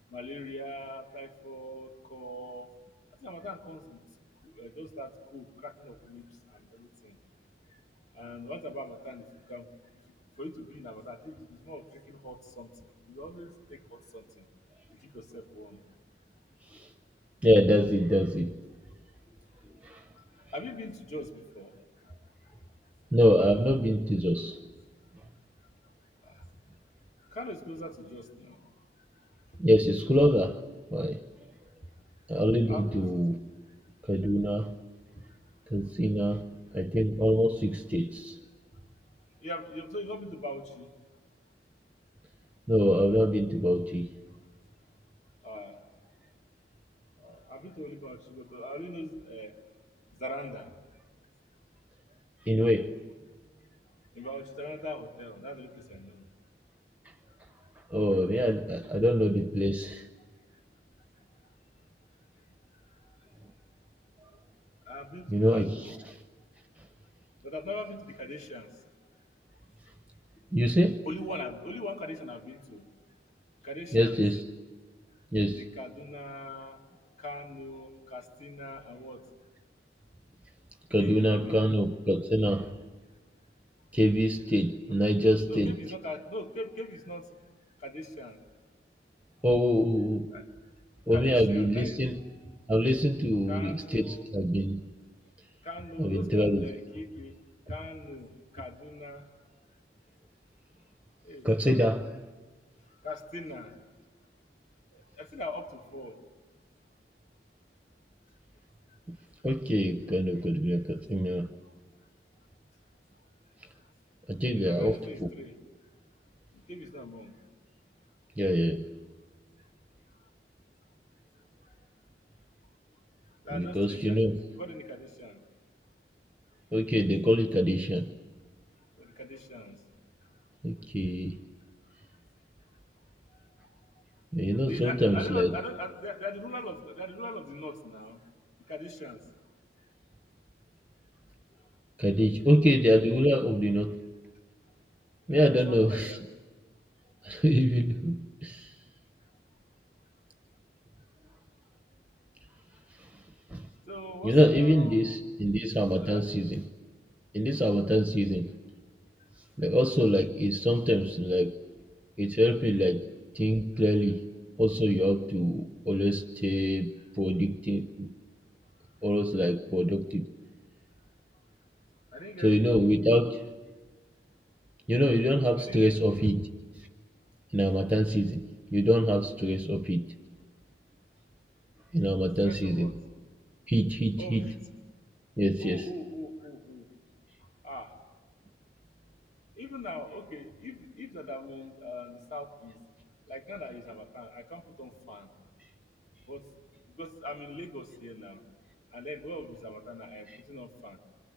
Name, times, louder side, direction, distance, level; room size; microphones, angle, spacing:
voice 1, 0.1-2.7 3.2-4.0 4.4-6.2 6.5-7.2 8.1-9.7 10.4-12.7 13.1-14.5 15.0-15.8 20.5-21.7 26.3-26.4 27.3-28.7 32.7-33.4 36.1-36.5 39.4-40.9 45.4-45.8 47.2-49.5 50.2-50.7 54.1-56.2 64.9-66.0 67.4-68.7 71.0-72.8 73.6-74.2 75.5-76.8 77.2-79.2 81.0-81.6 84.9-87.3 87.8-88.4 90.3-90.5 91.1-92.3 93.5-94.3 95.6-97.3 97.7-99.3 101.2-102.1 103.0-103.8 105.2-106.2 114.4-115.5 116.7-117.3 123.4-124.2 124.5-125.4 129.0-129.8 134.6-138.2 138.7-139.2 145.3-146.2 153.9-155.1 156.0-156.3 172.1-172.7 175.6-176.0 182.4-183.0 184.2-184.6 185.6-186.9 187.6-187.9 189.6-192.7 193.3-195.3 196.3-196.4 196.9-198.4 198.9-201.0, left 1 dB, 40° left, 2.4 m, -41 dB
voice 2, 17.4-18.5 19.8-20.0 23.1-24.6 29.6-30.6 30.9-31.2 32.3-33.4 34.1-34.7 35.7-36.5 36.7-38.4 42.7-44.1 52.5-53.0 57.9-60.0 65.3-66.0 70.5-71.1 73.9-74.4 75.3-75.6 80.9-82.7 83.9-85.8 89.4-90.3 91.1-92.2 92.7-94.8 96.0-96.7 101.4-102.1 109.1-109.2 109.4-111.5 114.3-115.3 118.4-118.9 123.5-124.4 126.7-128.1 130.6-131.4 134.3-135.5 142.0-144.0 145.3-146.2 147.2-148.7 153.5-153.6 154.2-156.6 157.3-158.5 159.6-161.6 162.2-163.1 163.3-164.2 164.6-168.1 169.0-170.3 172.4-173.4 174.9-176.4 177.5-178.4 178.7-180.1 181.9-182.9 183.7-184.5 185.4-185.8, equal, 10° right, 0.9 m, -25 dB
26.5 x 25.5 x 8.8 m
head